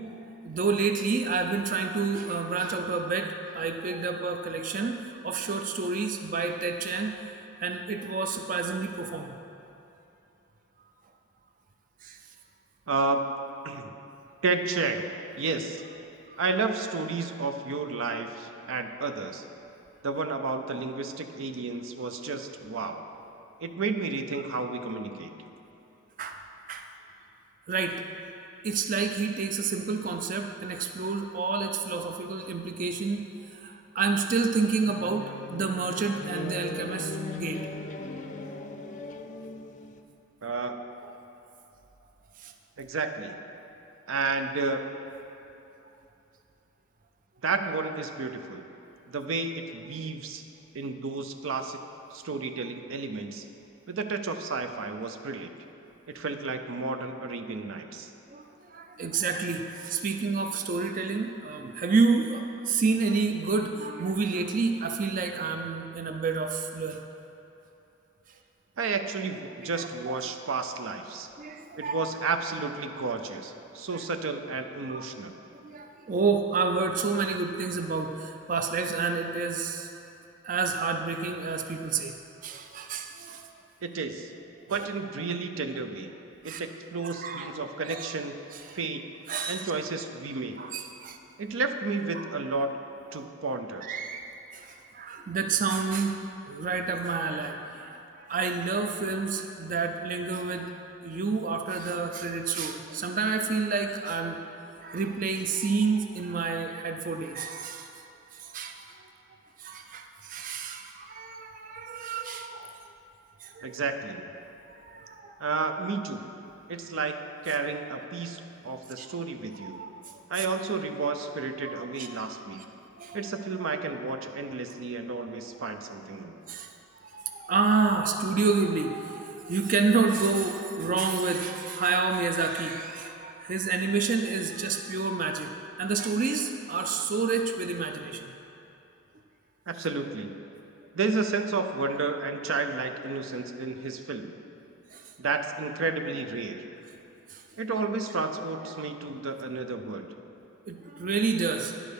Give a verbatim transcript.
Though lately I've been trying to uh, branch out a bit, I picked up a collection of short stories by Ted Chiang and it was surprisingly profound. Uh, Ted Chiang, yes. I love stories of your life and others. The one about the linguistic aliens was just wow. It made me rethink how we communicate. Right. It's like he takes a simple concept and explores all its philosophical implication. I'm still thinking about the merchant and the alchemist gate. Uh, exactly. And uh, that one is beautiful. The way it weaves in those classic storytelling elements with a touch of sci fi was brilliant. It felt like modern Arabian Nights. Exactly. Speaking of storytelling, um, have you seen any good movie lately? I feel like I'm in a bit of blur. I actually just watched Past Lives. It was absolutely gorgeous, so subtle and emotional. Oh, I've heard so many good things about past lives, and it is as heartbreaking as people say. It is, but in really tender way. It explores themes of connection, fate, and choices we make. It left me with a lot to ponder. That sounds right up my alley. I love films that linger with you after the credits roll. Sometimes I feel like I'm replaying scenes in my head for days. Exactly. Uh, me too. It's like carrying a piece of the story with you. I also rewatched Spirited Away last week. It's a film I can watch endlessly and always find something new. Ah, Studio Ghibli. You cannot go wrong with Hayao Miyazaki. His animation is just pure magic, and the stories are so rich with imagination. Absolutely. There is a sense of wonder and childlike innocence in his film that's incredibly rare. It always transports me to the another world. It really does.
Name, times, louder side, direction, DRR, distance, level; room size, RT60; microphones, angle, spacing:
voice 1, 0.0-7.2 7.6-9.4 12.0-12.2 16.3-16.4 18.6-18.7 26.2-26.4 26.7-26.9 27.7-28.0 28.6-37.6 41.0-41.1 42.4-42.5 58.3-67.0 69.6-70.2 71.4-72.0 73.9-74.0 74.9-75.1 75.5-79.9 80.4-82.2 82.4-83.5 84.7-84.9 86.4-86.6 87.0-88.1 88.5-88.8 89.3-89.7 90.6-91.2 92.1-92.2 93.2-93.3 93.8-94.3 94.5-96.2 96.5-100.7 101.0-104.4 104.8-108.0 108.3-109.0 109.6-112.7 113.4-113.8 114.7-115.4 119.0-119.1 119.6-120.5 121.6-122.3 122.5-122.6 123.0-123.3 123.6-123.7 126.5-126.7 127.0-135.5 135.8-138.3 144.9-145.1 147.3-147.4 148.6-148.7 150.7-151.8, right 4 dB, 40° right, 5 dB, 0.4 m, -29 dB
voice 2, 12.9-13.3 13.6-13.9 14.4-15.1 15.4-15.8 16.4-19.4 20.0-23.0 23.6-25.3 40.4-40.8 42.8-43.4 44.1-44.8 47.4-48.6 49.1-50.4 50.7-51.8 52.1-53.4 53.9-55.5 56.1-58.1 68.8-71.3 71.8-75.3 83.8-84.3 84.7-86.1 86.4-88.4 88.7-89.1 89.5-90.6 91.4-92.8 93.1-93.9 113.6-114.2 115.4-116.2 116.7-117.1 117.4-119.8 120.3-122.6 123.1-126.4 139.7-140.3 140.9-144.3 145.2-146.6 147.6-150.1, right 4 dB, 90° right, 7 dB, 0.6 m, -31 dB
sound 1, 34.8-40.0, left 2 dB, 40° left, 0.4 m, -38 dB
10.0 x 6.4 x 5.2 m, 2.9 s
head